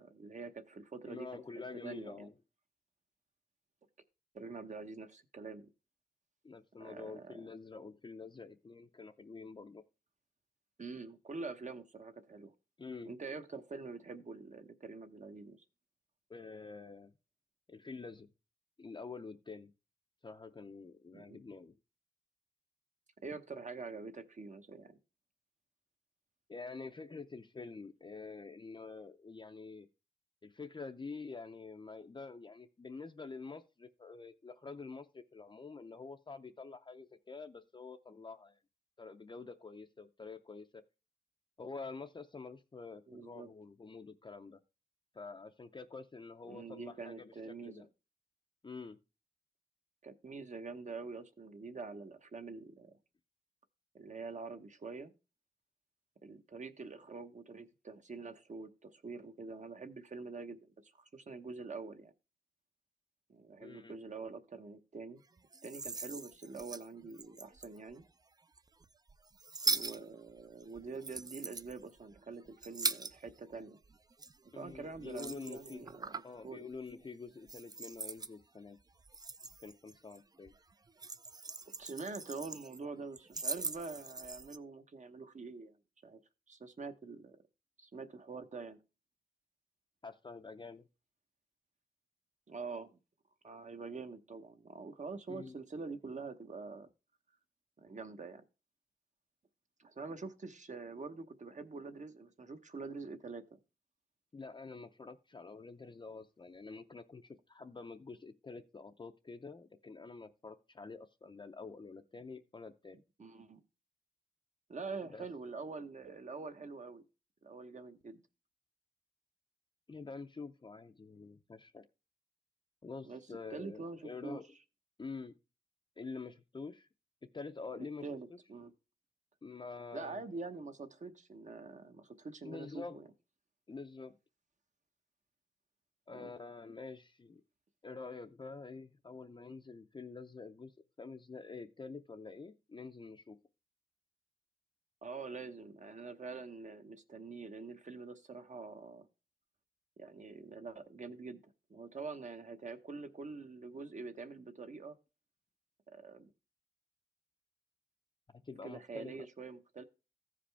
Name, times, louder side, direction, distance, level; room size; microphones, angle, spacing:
voice 1, 0.0-1.3 1.7-2.3 4.3-5.7 6.8-7.5 10.8-12.5 13.1-15.6 21.1-21.4 23.2-25.0 43.1-43.5 46.5-47.9 50.0-53.0 53.9-55.1 56.2-62.1 63.3-65.2 65.6-68.0 69.7-73.8 74.5-76.6 81.7-85.7 86.0-86.2 86.5-87.4 87.8-88.8 92.5-93.0 93.4-96.9 97.8-98.4 99.8-103.6 113.2-113.6 114.7-117.0 117.4-118.2 123.0-123.2 123.5-124.4 128.0-128.7 129.9-133.1 136.1-136.3 145.0-149.1 150.0-154.9 155.9-156.3 158.6-159.8, right 4 dB, 45° right, 1.0 m, -46 dB
voice 2, 1.1-2.3 6.4-9.8 12.8-13.1 16.3-17.1 17.7-18.3 18.8-19.7 20.2-21.7 26.5-29.9 30.4-38.6 39.0-40.8 41.6-44.6 45.1-47.9 48.6-49.0 63.6-64.0 74.5-75.9 76.2-78.8 79.6-80.5 90.0-90.9 95.3-95.6 104.3-113.0 115.0-115.3 119.9-121.8 122.8-124.4 125.0-125.3 126.0-126.9 127.3-128.4 129.4-130.2 132.4-133.0 133.7-134.1 136.1-137.4 137.8-140.7 141.0-143.4 158.4-159.3, left 4 dB, 30° left, 0.5 m, -47 dB
sound 1, 65.4-67.9 68.6-73.6 73.8-76.4 76.7-77.0 77.5-78.4 78.9-80.2 80.5-82.8 83.1-84.6, right 3 dB, 25° right, 0.4 m, -41 dB
15.0 x 5.1 x 3.4 m
wide cardioid pair, 140°, 17 cm